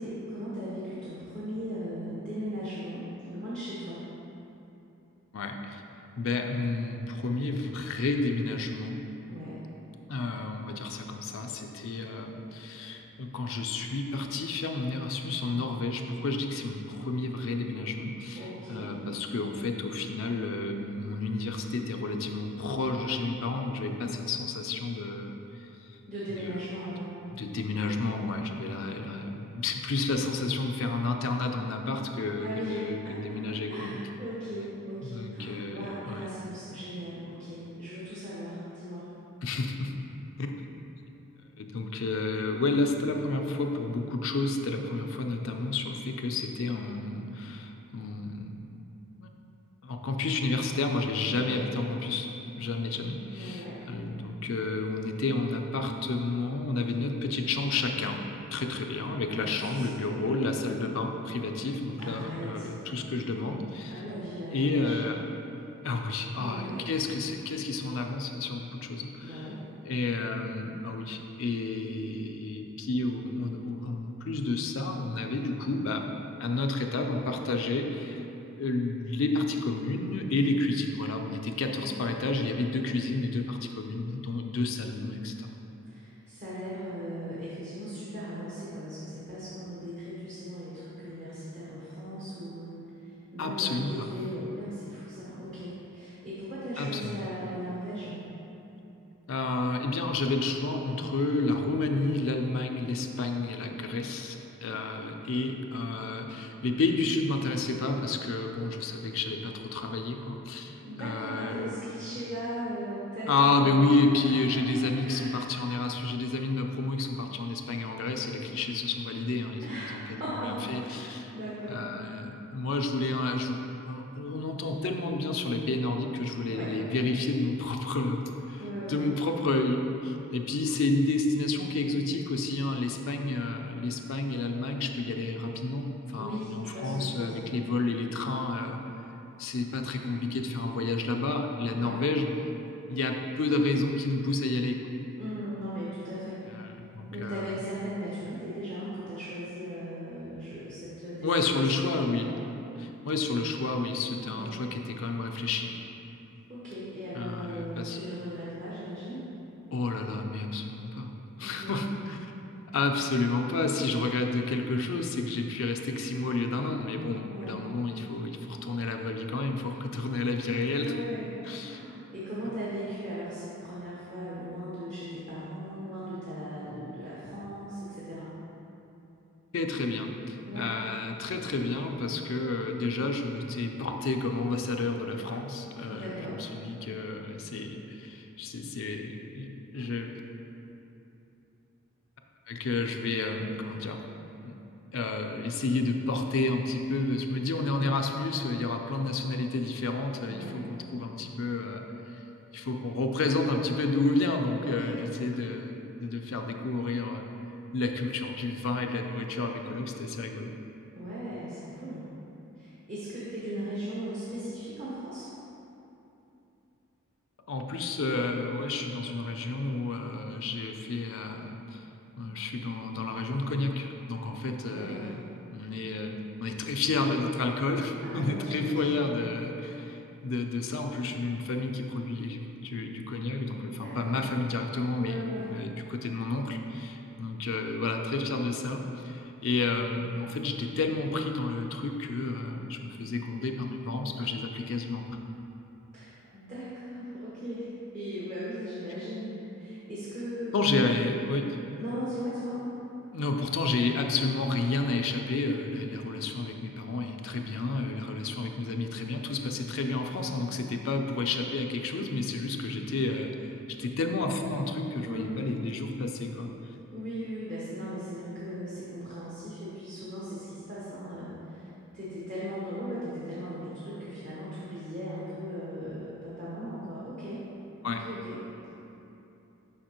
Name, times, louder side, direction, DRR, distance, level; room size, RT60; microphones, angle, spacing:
voice 1, 0.0-4.0 9.3-9.6 18.3-19.0 26.1-27.1 32.4-39.1 51.4-51.7 53.3-53.8 59.3-60.4 61.9-62.7 63.9-65.0 66.4-66.9 69.2-69.7 81.8-81.9 85.8-98.2 110.8-113.9 114.5-114.6 115.0-115.4 119.6-121.9 126.4-126.7 128.6-129.1 136.2-137.5 141.8-142.0 145.2-146.4 147.1-152.4 154.2-154.5 156.5-159.2 161.4-161.8 167.3-167.6 170.8-178.3 180.5-180.7 185.9-186.4 200.3-200.6 204.6-205.0 211.0-212.1 212.6-215.3 224.7-225.1 228.0-229.0 233.7-234.3 235.0-235.5 245.9-250.6 251.8-252.6 265.0-265.4 266.9-271.7 271.9-277.4 277.8-278.4, equal, 40° right, -9 dB, 1.0 m, -38 dB
voice 2, 5.3-5.8 6.2-9.0 10.1-25.7 26.3-26.5 27.4-34.0 35.0-35.8 36.1-36.2 39.4-39.9 40.4-40.5 41.6-48.5 49.2-49.3 49.8-52.3 52.6-58.2 58.5-64.0 64.5-65.2 65.8-69.5 69.8-76.0 76.4-78.3 78.6-85.6 93.4-94.1 96.8-97.2 99.3-104.4 104.6-111.7 113.3-121.3 121.7-123.6 123.9-128.6 128.9-138.8 139.4-142.3 142.9-144.8 146.5-147.6 151.2-152.3 152.8-155.7 157.1-158.0 159.7-161.1 161.4-162.3 162.7-170.9 171.4-171.8 179.5-190.1 192.5-194.0 194.4-194.6 194.9-202.2 202.5-207.3 207.7-210.5 217.5-221.9 222.2-225.2 225.5-245.2 250.5-251.6 253.1-266.5 277.8-278.0, left 3 dB, 70° left, 4 dB, 0.4 m, -31 dB
6.5 x 5.4 x 3.0 m, 2.9 s
head